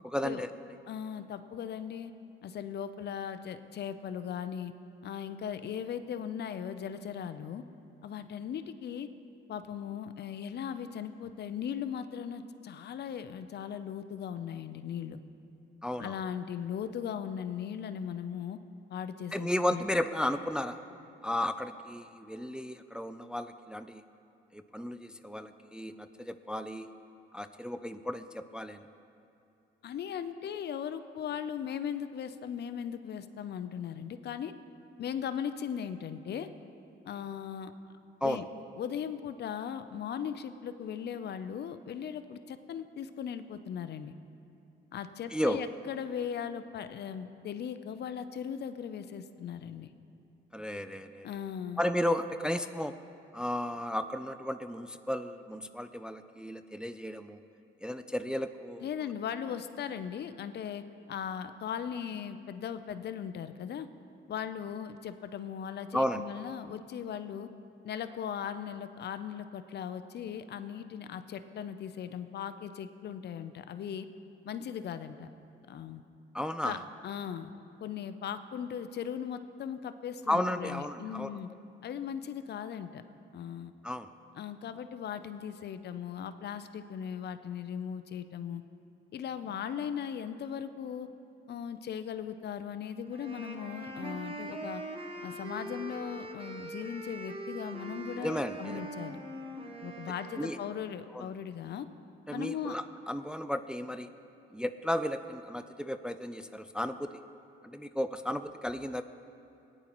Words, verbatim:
తప్పు కదండీ అది. ఆ! తప్పు గదండీ! అసలు లోపల చే చేపలు గానీ, ఆహ్, ఇంకా ఏవైతే ఉన్నాయో జలచరాలు వాటన్నిటికి పాపము ఆహ్, ఎలా అవి చనిపోతాయి. నీళ్లు మాత్రాన చాలా చాలా లోతుగా ఉన్నాయండి నీళ్లు. అవునవును. అలాంటి లోతుగా ఉన్న నీళ్ళని మనము పాడు అంటే మీ వంతు చేసుకోకూడదు. మీరెప్పుడైనా అనుకున్నారా? ఆహ్, అక్కడికి వెళ్ళి అక్కడ ఉన్న వాళ్ళకి ఇలాంటి ఈ పనులు చేసే వాళ్ళకి నచ్చజెప్పాలి. ఆ చెరువు ఒక ఇంపార్టెన్స్ చెప్పాలి అని. అని అంటే ఎవరికి వాళ్ళు మేమెందుకు వేస్తాం, మేమెందుకు వేస్తాం అంటున్నారండి. కానీ మేము గమనించిందేంటంటే ఆహ్, వె అవును. ఉదయం పూట మార్నింగ్ షిఫ్ట్‌లకు వెళ్ళేవాళ్ళు వెళ్ళేటప్పుడు చెత్తను తీసుకొని ఎళ్ళిపోతున్నారండి. ఆ చెత్త అయ్యో! ఎక్కడ వేయాలో ప ఆహ్, తెలియక వాళ్ళు ఆ చెరువు దగ్గర వేసేస్తున్నారండి. ఆ! అరెరెరెరే! మరి మీరు అంటే కనీసము ఆహ్, అక్కడున్నటువంటి మున్సిపల్ మున్సిపాలిటీ వాళ్ళకి ఇలా తెలియజేయడము, ఏదైనా చర్యలకు లేదండి. వాళ్ళు వస్తారండి. అంటే ఆహ్, కాలనీ పెద్ద పెద్దలుంటారు కదా! వాళ్ళు చెప్పటము, అలా చేయటం అవునండి. వలన వచ్చి వాళ్ళు నెలకో, ఆరు నెలలకు ఆరు నెలలకు అట్లా వచ్చి ఆ నీటిని ఆ చెట్లను తీసేయటం, పాకే చెట్లుంటాయంట. అవి మంచిది కాదంట. ఆహ్, అవునా? క ఆ! కొన్ని పాక్కుంటూ చెరువుని మొత్తం కప్పేస్తూ అవునండి. ఉంటాయవి. అవునండి. అవును. హ్మ్. అవి మంచిది కాదంట. ఆ! అవును. ఆ! కాబట్టి వాటిని తీసేయటము, ఆ ప్లాస్టిక్‌ని వాటిని రిమూవ్ చేయటము. ఇలా వాళ్ళైనా ఎంతవరకు ఆహ్, చేయగలుగుతారు అనేది గూడా మనము ఆహ్, అంటే ఒక ఆహ్, సమాజంలో ఆహ్, జీవించే వ్యక్తిగా మనం గూడా నిజమే అండి. నిజమే. గమనించాలి. ఒక అయితే బాధ్యత మీ పౌరుడు అవును. పౌరుడిగా అంటే మనము మీకున్న అనుభవాన్ని బట్టి మరి ఎట్లా వీళ్ళకి నచ్చచెప్పే ప్రయత్నం చేశారు? సానుభూతి అంటే మీకు ఒక సానుభూతి కలిగిందా?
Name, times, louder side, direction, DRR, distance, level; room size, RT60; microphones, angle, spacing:
voice 1, 0.0-0.5 15.8-16.2 19.3-20.8 21.2-24.0 24.5-26.9 27.3-28.8 38.2-38.4 45.3-45.6 50.5-51.3 51.8-53.0 53.3-57.4 57.8-58.9 65.9-66.2 76.3-76.8 80.3-81.4 83.8-84.1 98.2-98.8 100.4-100.6 101.1-101.3 102.3-104.1 104.5-107.1 107.6-109.0, left 1 dB, 5° right, 10 dB, 0.3 m, -34 dB
voice 2, 0.9-2.1 2.4-4.7 5.0-7.6 8.0-9.1 9.5-15.2 16.0-18.6 18.9-19.8 29.8-34.5 35.0-36.5 37.0-37.7 38.2-38.5 38.8-44.1 44.9-49.9 51.2-51.8 58.8-63.9 64.3-67.5 67.8-74.1 74.4-75.3 75.7-76.0 76.6-76.8 77.0-81.5 81.8-83.0 83.3-83.7 84.4-88.6 89.1-91.1 91.5-94.8 95.2-99.2 99.8-101.9 102.3-102.8, left 8 dB, 55° left, 11 dB, 0.6 m, -38 dB
sound 1, 93.1-100.6, right 2 dB, 25° right, 1.2 m, -42 dB
17.5 x 10.0 x 3.0 m, 2.6 s
cardioid pair, 90°, 20 cm